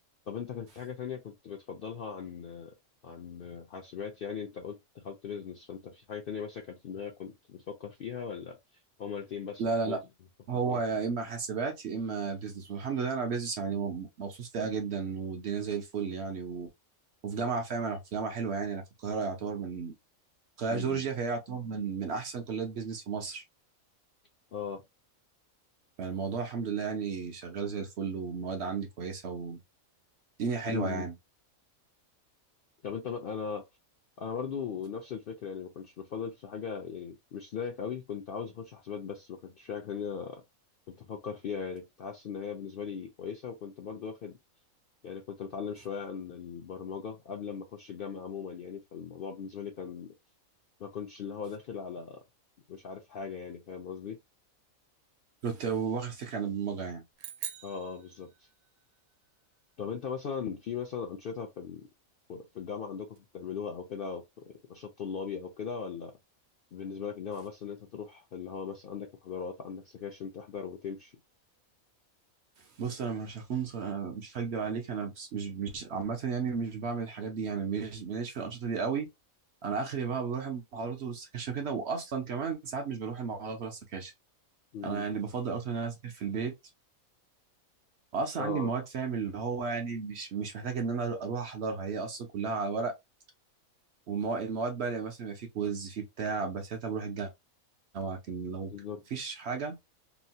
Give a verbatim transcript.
طب انت كان في حاجة تانية كنت بتفضلها عن عن حاسبات؟ يعني انت قلت دخلت بيزنس، فانت في حاجة تانية مثلا كان في دماغك كنت بتفكر فيها، ولا هما الاتنين بس لا لا دول لا، اللي بتفكر هو فيهم؟ يا اما حاسبات يا اما بيزنس، والحمد لله انا بيزنس يعني م- مبسوط فيها جدا، والدنيا زي الفل يعني و... وفي جامعه، فاهم، انا في جامعه حلوه يعني، انا في القاهره يعتبر من القاهره م-م. جورجيا، فهي يعتبر من من احسن كليات بيزنس في مصر. اه. فالموضوع الحمد لله يعني شغال زي الفل، والمواد عندي كويسه، والدنيا حلوه م-م. يعني. طب انت بقى- انا انا برضو نفس الفكرة، يعني ما كنتش بفضل في حاجة يعني مش زيك قوي، كنت عاوز اخش حاسبات بس ما كنتش في حاجة تانية كنت افكر فيها. يعني كنت حاسس ان هي بالنسبة لي كويسة، وكنت برضو واخد يعني كنت بتعلم شوية عن البرمجة قبل ما أخش الجامعة عموما يعني. فالموضوع بالنسبة لي كان ما كنتش اللي هو داخل على مش عارف حاجة، يعني فاهم قصدي؟ كنت واخد فكره عن البرمجه يعني. اه اه بالظبط. طب انت مثلا في مثلا أنشطة في ال... في الجامعة عندكم بتعملوها أو كده، أو في نشاط طلابي أو كده، ولا بالنسبة لك الجامعة بس إن أنت تروح اللي هو بس عندك محاضرات عندك سكاشن تحضر وتمشي؟ بص انا مش هكون ص- أنا مش هكدب عليك، انا بس مش مش عامه يعني مش بعمل الحاجات دي يعني، مش ماليش في الانشطه دي قوي. انا اخري بقى بروح المحاضرات والسكاشن كده، واصلا كمان ساعات مش بروح المحاضرات ولا السكاشن. انا م-م. يعني بفضل اصلا ان انا اذاكر في البيت، واصلا عندي اه. مواد، فاهم، اللي هو يعني مش مش محتاج ان انا اروح احضرها، هي اصلا كلها على ورق. والمواد المواد بقى اللي مثلا يبقى في كويز في بتاع، بس ساعتها بروح الجامعه. لكن لو بالظبط. مفيش حاجه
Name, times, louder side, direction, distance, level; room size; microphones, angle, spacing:
voice 1, 0.3-2.7 3.0-8.6 9.0-10.0 10.7-10.8 13.7-14.0 20.7-21.0 24.5-24.8 30.7-31.1 32.8-33.6 34.2-40.4 40.9-44.3 45.0-50.1 50.8-52.2 52.7-54.2 57.6-58.5 59.8-61.9 62.3-66.1 66.7-71.2 84.7-85.0 88.4-88.7 98.7-99.0, left 6 dB, 70° left, 0.5 m, -39 dB
voice 2, 9.6-10.0 10.5-16.7 17.2-19.9 20.6-23.4 26.0-29.6 30.4-31.1 55.4-57.0 72.8-79.1 79.6-84.1 84.8-86.5 88.1-92.9 94.1-97.3 97.9-98.7 99.1-99.8, right 5 dB, 60° right, 0.7 m, -33 dB
sound 1, 57.2-58.8, right 10 dB, 90° right, 1.0 m, -43 dB
2.9 x 2.1 x 2.6 m
omnidirectional pair, 1.5 m